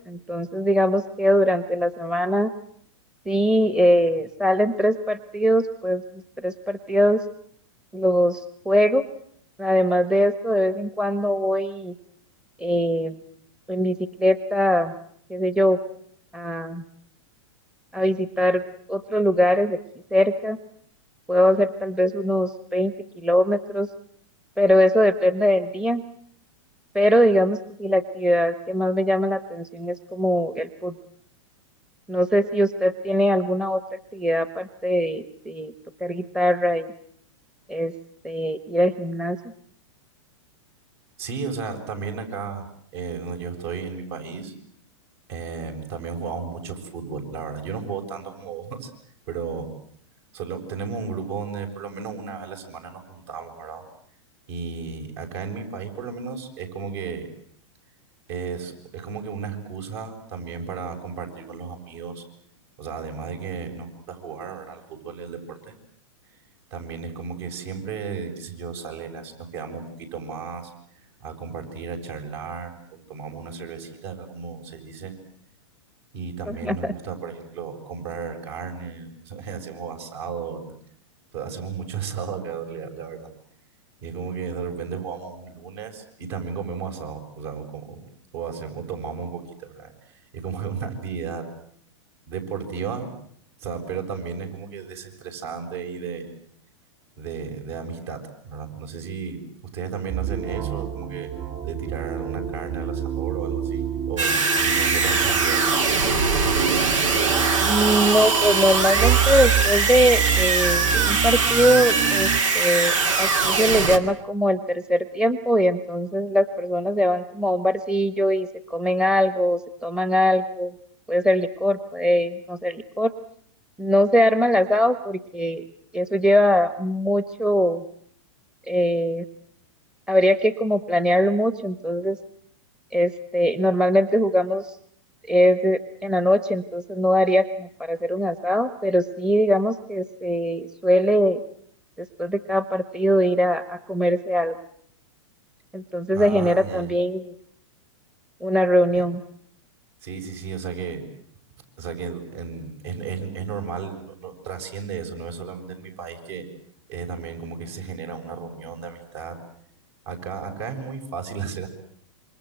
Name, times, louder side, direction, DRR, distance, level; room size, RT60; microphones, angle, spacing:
voice 1, 0.1-2.5 3.3-7.2 7.9-9.0 9.6-11.9 12.6-13.2 13.7-14.9 15.3-15.8 16.3-16.8 17.9-18.6 18.9-19.8 20.1-20.6 21.3-23.9 24.6-26.0 26.9-31.0 32.1-33.8 34.1-35.7 36.0-36.9 37.7-37.9 38.2-39.4 76.5-76.9 107.6-112.3 112.5-120.7 121.1-123.1 123.8-125.6 125.9-127.8 128.7-129.2 130.1-132.2 132.9-134.8 135.3-141.4 142.0-144.5 145.7-147.3 148.4-149.2, equal, 5° right, 11 dB, 1.1 m, -21 dB
voice 2, 41.2-44.5 45.3-48.9 49.3-49.7 50.3-53.8 54.5-57.3 58.3-62.2 62.8-65.8 66.7-75.1 76.1-80.6 81.3-83.3 84.0-88.0 88.3-91.5 92.3-93.1 93.6-96.3 97.2-101.3 101.6-105.8 146.1-146.9 148.9-149.0 150.0-151.1 151.8-156.5 156.9-159.4 160.1-161.7, right 6 dB, 60° right, 5 dB, 7.5 m, -34 dB
sound 1, 100.1-112.4, right 11 dB, 35° right, 4.6 m, -28 dB
sound 2, 104.2-114.0, right 4 dB, 85° right, 2.7 m, -21 dB
27.5 x 25.5 x 8.1 m, 0.64 s
hypercardioid pair, 125°, 16 cm